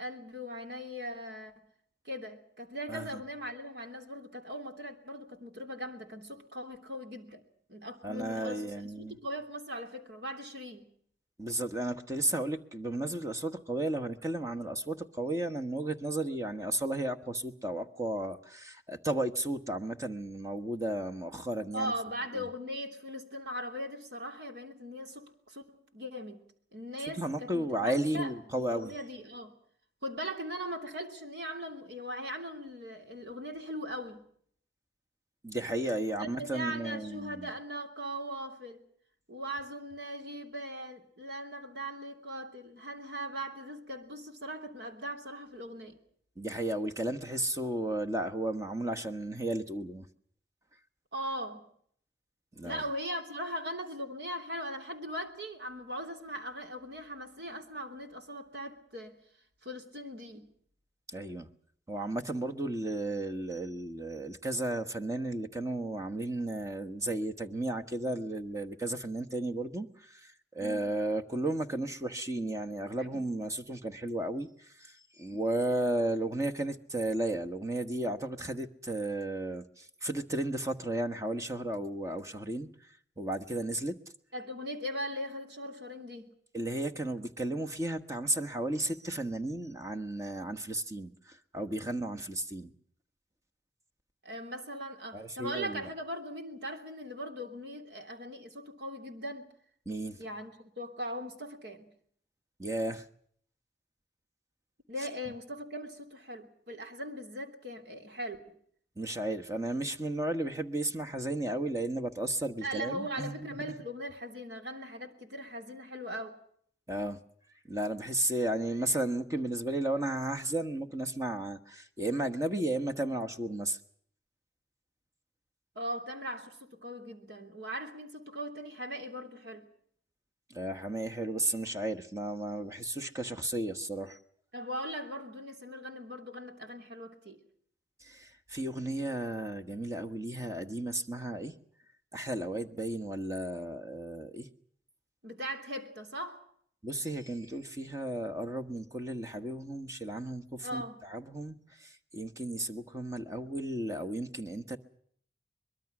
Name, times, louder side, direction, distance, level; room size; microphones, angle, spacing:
voice 1, 0.0-1.7 2.0-7.4 7.7-10.8 21.7-26.4 26.7-29.6 30.0-34.3 36.2-38.8 39.3-46.0 51.1-51.7 52.6-59.2 59.6-60.5 70.6-70.9 73.0-73.1 75.3-75.4 84.3-86.3 94.2-99.5 100.2-101.9 104.9-108.6 112.6-116.4 125.7-129.7 134.5-137.4 145.2-146.5 150.6-151.0, equal, 70° right, 3.2 m, -39 dB
voice 2, 2.9-3.2 8.0-9.2 11.4-21.9 22.3-22.5 27.2-28.9 35.4-37.5 46.4-50.1 52.5-52.8 61.1-61.5 61.9-82.7 83.2-84.0 86.5-92.7 95.1-95.9 99.8-100.2 102.6-103.1 109.0-113.3 116.9-117.2 117.7-123.8 130.5-134.2 138.0-141.5 142.1-144.5 146.8-154.8, right 1 dB, 15° right, 1.3 m, -34 dB
24.0 x 22.0 x 6.0 m
head